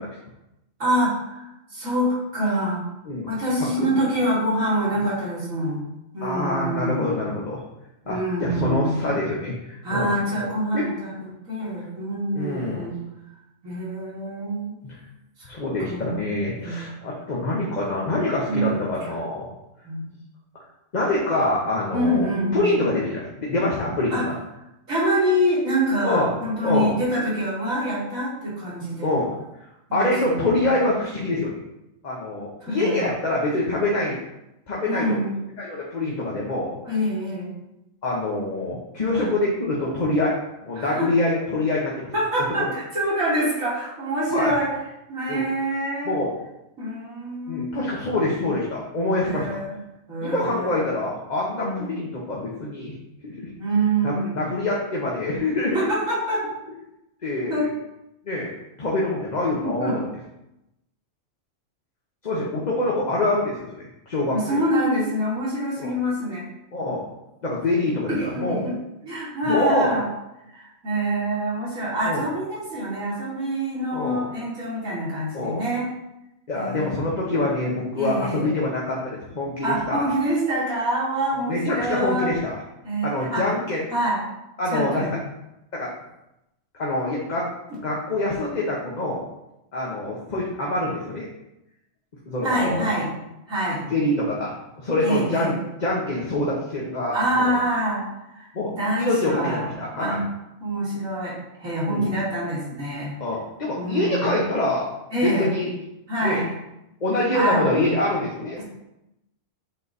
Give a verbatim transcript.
あ、そっか。うん。まあ、私の時はご飯はなかったですもん。うん、ああ、なるほど、なるほど。うあ、じゃあそのん。差ですよね。うん。ああ、じゃあご飯で食べて、ううん。ん。へえ、そっそうでしたか。ね。あと何かな何が好きだったかな。なぜか、あうんうの、プリん。ンとか出てるじゃないですか。で、出ましたプリンとあ、か。たまになんか、うん、本当うん、に出た時は、わあ、やったっていう感じで、うん。あれのですよね。取り合いが不思議ですよね。あの、家でやっとりあえ。たら別に食べない、食べないと、食うん。べないようなプリンとかでも、ええ、ええ。あの、給食で来ると取り合い、もう殴り合いの取り合いになってますよ。そうなんですか。面はい。白い。へうん。え。もうーう、うん、ん。確かそうです、そうでした。思い出へしました。え。へ今考えたえ。ら、あんなプうん。リンとか別にう殴り、ん。殴り合ってまでで、ね、食べるもんじゃないよなと思って。そうですよ。男の子あるあるですよ、それ。小学そう生の。なんですね。面白すぎうん。ますね。うん。だからゼリーとか出たらもう、もはい。えー、面白い。う、うん、遊びですよね。遊びうん、の延長みたいな感じでうん。ね。いや、でもそのえ時はね、僕ー、は遊びではえなかったです。本気ー、あ、本でした。気でしたか？わあ、面めちゃくちゃ本気白い。でした。あの、えー、じあ、ゃんけん、はい。あの、なんですか、じゃんけん。だから、あの、やが学校休んでた子の、あの、そういう余るんですよね。そはい、の、はい、はい。ゼリーとかが。それえー、のじゃん、えー、じゃんけん争奪戦が、もああ、う、もう男命をかけてま子は、した。はい。あ、面白い。えー、本気うん。だったんですね。あ、でも、う家に帰っん。たら、ええ、全然に、ね、はい。同じようなものあ、が家にあるんですよね。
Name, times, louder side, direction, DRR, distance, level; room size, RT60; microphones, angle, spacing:
voice 1, 0.8-2.8 3.3-5.8 6.1-7.2 8.1-9.0 9.8-13.0 13.6-14.8 15.8-16.3 16.5-16.9 18.5-18.8 19.8-20.1 21.9-22.8 24.1-24.3 24.9-29.1 29.9-30.6 32.6-33.0 34.8-35.3 36.8-37.5 39.0-39.4 40.7-41.1 42.1-44.7 45.1-46.2 46.8-47.8 49.2-49.8 50.1-51.0 51.6-51.9 53.6-54.5 55.7-56.5 57.5-57.7 59.6-60.0 64.3-66.4 68.1-68.8 69.0-70.1 70.5-75.9 76.5-77.1 77.9-78.5 79.6-82.3 82.8-83.4 83.9-84.3 84.7-85.2 92.4-93.1 93.5-93.8 95.0-95.6 97.1-99.6 99.9-100.2 100.6-101.3 101.6-103.1 103.7-104.4 105.1-105.5 106.1-106.5 107.3-107.7 108.6-108.7, right 1 dB, 75° right, -8 dB, 3.2 m, -26 dB
voice 2, 6.2-7.6 8.1-10.1 10.7-10.9 12.3-12.9 14.8-15.0 15.4-19.5 20.9-22.3 22.5-24.3 26.0-26.3 26.6-27.0 29.0-29.3 29.9-31.5 32.0-34.2 34.7-35.2 35.6-36.8 38.0-40.3 40.6-42.1 44.3-44.5 45.3-45.4 46.0-46.3 47.5-49.5 50.2-52.9 53.2-53.5 54.0-55.9 57.2-57.7 58.3-58.5 58.8-60.1 62.2-64.6 65.8-65.9 66.7-67.0 67.4-68.7 69.4-70.0 72.1-72.2 73.9-74.2 75.3-75.6 76.5-80.0 81.5-82.5 83.0-83.8 84.6-85.2 85.7-85.9 86.8-87.5 87.8-89.2 89.7-91.2 92.3-92.8 93.9-94.5 94.8-95.5 95.8-97.6 98.5-98.7 99.0-100.2 101.8-102.2 103.2-104.9 105.2-105.7 106.2-106.4 107.0-108.6, left 2 dB, 35° left, -4 dB, 1.1 m, -25 dB
7.9 x 4.0 x 4.1 m, 0.89 s
omnidirectional pair, 1.4 m